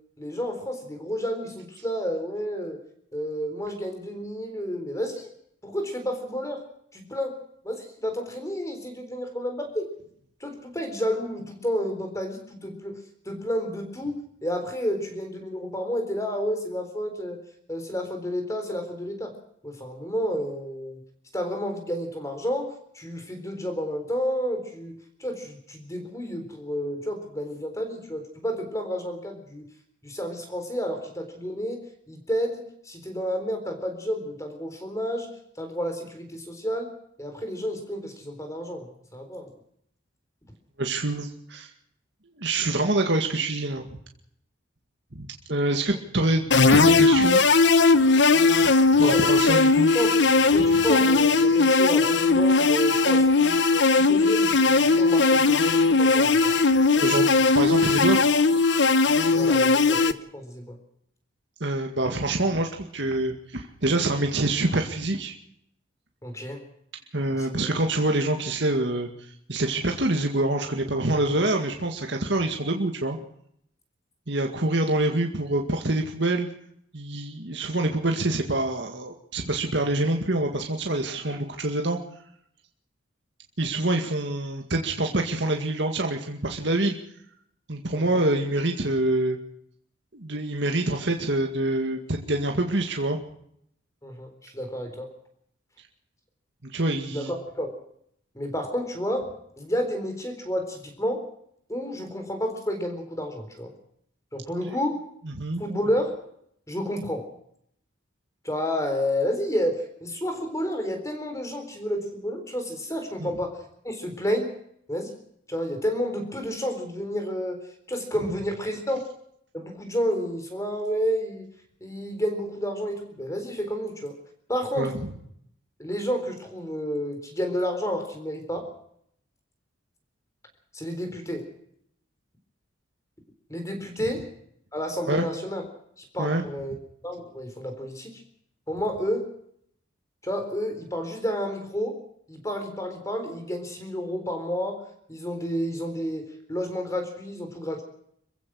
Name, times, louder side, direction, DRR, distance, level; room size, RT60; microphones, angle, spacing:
voice 1, 0.2-2.8 3.1-5.3 5.6-6.6 6.9-7.4 7.6-9.9 10.4-13.0 13.3-17.4 17.7-19.3 19.6-21.0 21.3-24.9 25.2-29.7 30.0-31.8 32.1-35.3 35.6-36.9 37.2-39.5 48.9-49.2 49.9-50.2 50.5-53.6 53.8-56.6 59.3-60.8 66.2-66.6 67.4-67.7 87.9-88.2 94.0-95.1 97.1-97.8 98.3-99.3 99.6-101.2 101.7-103.7 104.3-105.0 105.6-106.2 106.7-107.3 108.4-113.6 113.8-114.5 114.9-115.1 115.5-119.1 119.5-121.5 121.8-124.2 124.5-124.9 125.8-128.7 130.7-131.5 133.5-134.3 134.7-135.6 136.0-136.7 137.0-138.2 138.7-139.3 140.2-142.0 142.3-144.8 145.1-147.8, equal, 15° left, 6 dB, 4.1 m, -30 dB
voice 2, 40.8-41.7 42.4-43.9 45.1-47.4 49.0-49.9 57.0-58.2 61.6-65.3 67.1-73.2 74.3-76.5 76.9-82.0 83.6-86.9 87.7-89.4 90.1-93.2 96.7-97.3 105.3-105.6 113.2-113.3 124.8-124.9 135.1-135.3 136.2-136.4, right 2 dB, 60° right, 3 dB, 2.1 m, -26 dB
sound 1, 46.5-60.1, left 3 dB, 60° left, 1.0 m, -19 dB
26.5 x 15.5 x 6.4 m, 0.71 s
head